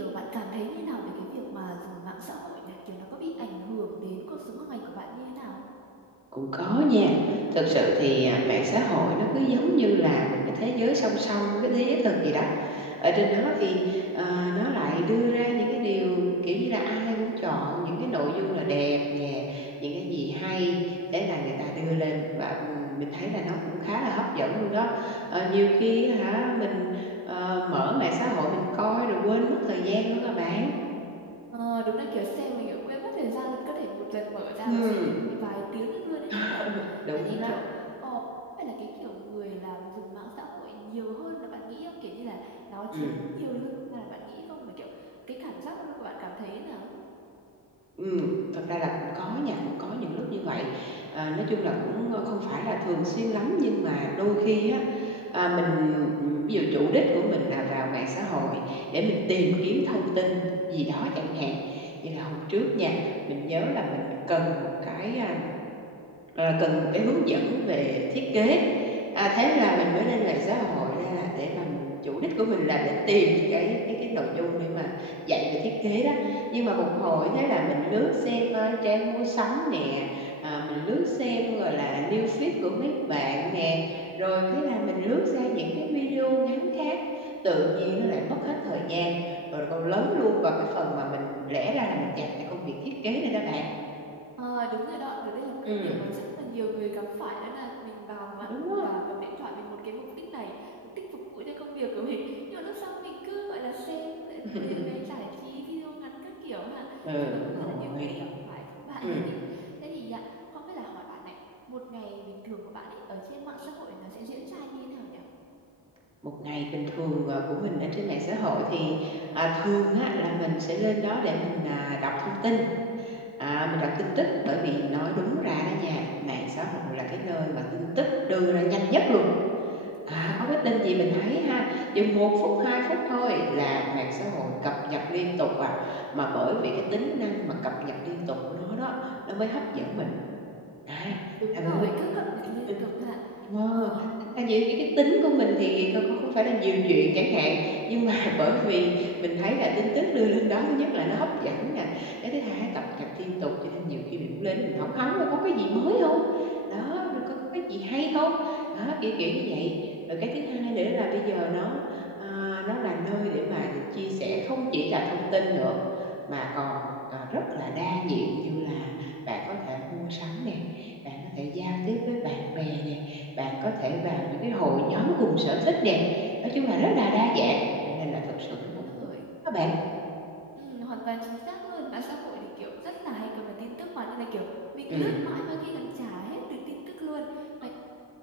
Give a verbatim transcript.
Bạn cảm thấy như nào về cái việc mà dùng mạng xã hội này, kiểu, nó có bị ảnh hưởng đến cuộc sống hàng ngày của bạn như thế nào? Cũng có nha. Thực sự thì, à, mạng xã hội nó cứ giống như là một cái thế giới song song với cái thế giới thực vậy đó. Ở trên đó thì, ờ, nó lại đưa ra những cái điều, kiểu như là, ai cũng chọn những cái nội dung là đẹp nè, những cái gì hay, thế là người ta đưa lên và, ừm, mình thấy là nó cũng khá là hấp dẫn luôn đó. Ờ, nhiều khi á hả, mình, ờ, mở mạng xã hội mình coi rồi quên mất thời gian luôn á bạn. Ờ, đúng là, kiểu, xem mình, kiểu, quên mất thời gian luôn, có thể một lần mở ra và xem đến Ừm. vài tiếng được luôn ấy chứ nhỉ? Thế Đúng thì, đó. kiểu, ờ, có phải là cái kiểu người là dùng mạng xã hội nhiều hơn là bạn nghĩ không? Kiểu như là, nó chiếm Ừm. nhiều hơn là bạn nghĩ không? Và, kiểu, cái cảm giác lúc của bạn cảm thấy thế nào? Ừm, thật ra là cũng có nha, cũng có những lúc như vậy. Ờ, nói chung là cũng, ơ, không phải là thường xuyên lắm, nhưng mà đôi khi á, à, mình ừm, ví dụ chủ đích của mình là vào mạng xã hội để mình tìm kiếm thông tin gì đó chẳng hạn. Như là hôm trước nha, mình nhớ là mình cần một cái, a, ờ, cần một cái hướng dẫn về thiết kế, à, thế là mình mới lên mạng xã hội ra để mà mình chủ đích của mình là để tìm cái cái cái nội dung để mà dạy về thiết kế đó. Nhưng mà một hồi thế là mình lướt xem, ơ, trang mua sắm nè, à, mình lướt xem, gọi là, news feed của mấy bạn nè, rồi cái là mình lướt ra những cái video ngắn khác, tự nhiên nó lại mất hết thời gian, rồi còn lấn luôn vào cái phần mà mình lẽ ra là mình dành cho công việc thiết kế nữa đó bạn. Ờ, đúng rồi đó, và đây là một cái điều Ừm, mà rất là nhiều người gặp phải đó là mình vào mạng đúng mình đó. vào cầm điện thoại vì một cái mục đích này, mục đích phục vụ cho công việc của mình. Nhưng mà lúc sau mình cứ, gọi là, xem lại mấy cái giải trí, video ngắn các kiểu ha, chắc là Ừ, cũng đúng rất là nhiều người rồi. gặp phải giống bạn luôn Ừm. ấy. Thế thì, à, không biết là hỏi bạn này, một ngày bình thường của bạn ấy ở trên mạng xã hội nó sẽ diễn ra như thế nào nhỉ? Một ngày bình thường, ờ, của mình ở trên mạng xã hội thì, à, thường á là mình sẽ lên đó để mình, à, đọc thông tin, à, mình đọc tin tức. Bởi vì nói đúng ra đó nha, mạng xã hội là cái nơi mà tin tức đưa ra nhanh nhất luôn. À, có cái tin gì mình thấy ha, chừng một phút, hai phút thôi là mạng xã hội cập nhật liên tục à. Mà bởi vì cái tính năng mà cập nhật liên tục của nó đó, nó mới hấp dẫn mình. À, Đúng tại rồi, cứ cập nhật liên tục ha. Ờ, Ờ. tại vì cái cái tính của mình thì không không không phải là nhiều chuyện chẳng hạn, nhưng mà bởi vì mình thấy là tin tức đưa lên đó, thứ nhất là nó hấp dẫn nè, cái thứ hai cập nhật liên tục cho nên nhiều khi mình cũng lên mình hóng hóng coi có cái gì mới hông? Đó, rồi coi có cái gì hay hông? Đó, kiểu, kiểu như vậy. Rồi cái thứ hai nữa là bây giờ nó, ờ, nó là nơi để mà chia sẻ không chỉ là thông tin nữa, mà còn, ờ, rất là đa nhiệm như là bạn có thể mua sắm nè, bạn có thể giao tiếp với bạn bè nè, bạn có thể vào những cái hội nhóm cùng sở thích nè, nói chung là rất là đa dạng, cho nên là thực sự nó cũng Đúng rồi. đó bạn. Ừm, hoàn toàn chính xác luôn. Mạng xã hội thì, kiểu, rất là hay cập nhật tin tức mà, nên là, kiểu, mình lướt Ừm. mãi có khi còn chả hết được tin tức luôn. Mà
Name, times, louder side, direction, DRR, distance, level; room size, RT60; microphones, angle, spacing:
voice 1, 0.0-5.6 13.4-13.6 31.5-38.2 38.6-46.9 77.4-77.5 94.4-111.3 111.7-115.2 129.9-130.5 141.1-144.4 157.1-157.2 178.6-179.3 180.5-187.7, right 2 dB, 45° right, -2 dB, 1.1 m, -36 dB
voice 2, 6.3-30.7 34.7-35.2 36.3-37.5 42.9-43.2 48.0-65.5 66.4-93.6 95.7-96.0 98.5-98.9 104.4-104.8 107.0-108.2 109.0-109.3 116.2-122.7 123.0-129.2 129.7-140.1 140.9-141.2 141.5-141.9 142.7-142.8 143.5-143.9 144.4-177.6 177.9-179.1 179.4-179.7 184.9-185.2, right 1 dB, 10° right, -3 dB, 1.9 m, -27 dB
17.0 x 10.5 x 3.2 m, 2.8 s
wide cardioid pair, 150°, 48 cm